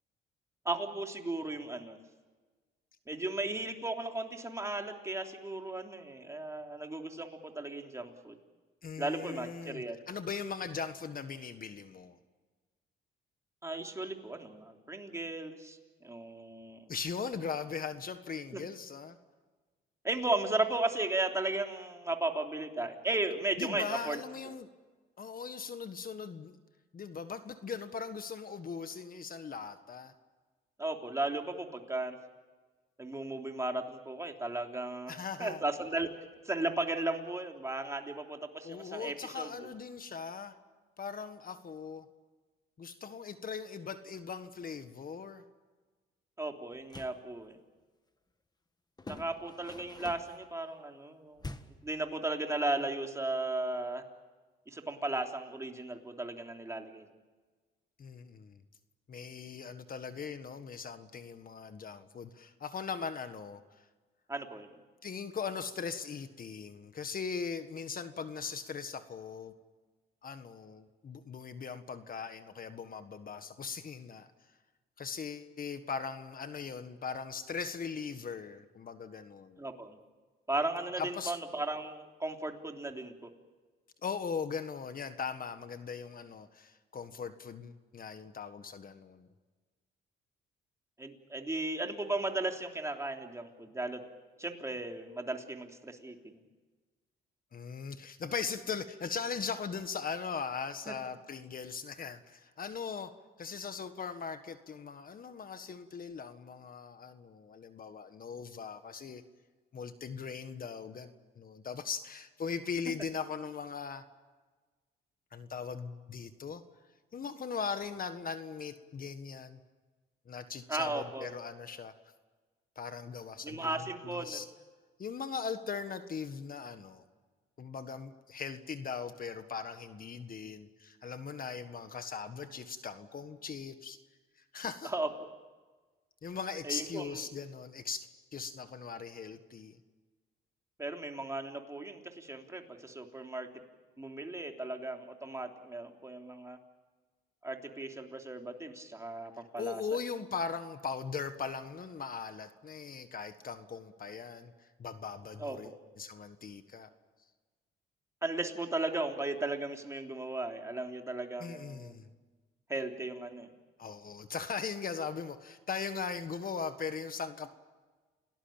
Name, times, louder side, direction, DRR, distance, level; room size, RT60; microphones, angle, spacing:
voice 1, 0.6-2.0 3.1-8.3 9.0-10.0 13.6-16.9 18.5-18.6 20.0-24.2 30.8-32.2 33.0-36.1 36.4-39.5 46.4-47.6 49.1-51.5 51.8-54.0 54.7-57.1 64.3-64.7 79.6-80.0 80.5-83.3 91.0-94.0 94.4-96.4 100.9-101.0 120.7-121.3 123.4-124.4 134.8-135.1 136.6-137.2 140.8-143.5 144.0-146.6 147.4-149.8 155.4-155.7 158.2-162.0 162.7-163.5, right 2 dB, 15° right, 3 dB, 3.4 m, -36 dB
voice 2, 8.8-12.2 16.9-19.2 23.6-24.7 25.2-26.6 26.9-30.1 35.1-35.6 38.6-40.5 41.0-42.1 42.8-45.4 58.0-58.6 59.1-63.6 65.0-69.5 70.2-74.3 75.0-79.6 81.0-81.4 84.0-89.3 97.5-109.2 109.7-114.0 115.3-116.6 117.1-119.6 120.3-121.9 122.7-123.8 124.0-124.5 125.0-127.0 127.6-134.0 134.5-134.9 136.2-139.8 149.6-154.5 154.8-156.9 161.4-162.1 163.8-167.6, left 6 dB, 45° left, 10 dB, 1.6 m, -39 dB
sound 1, 46.7-47.2 49.0-50.4 51.4-51.9, left 3 dB, 20° left, 1.6 m, -46 dB
29.5 x 19.0 x 8.9 m, 1.3 s
cardioid pair, 90°, 20 cm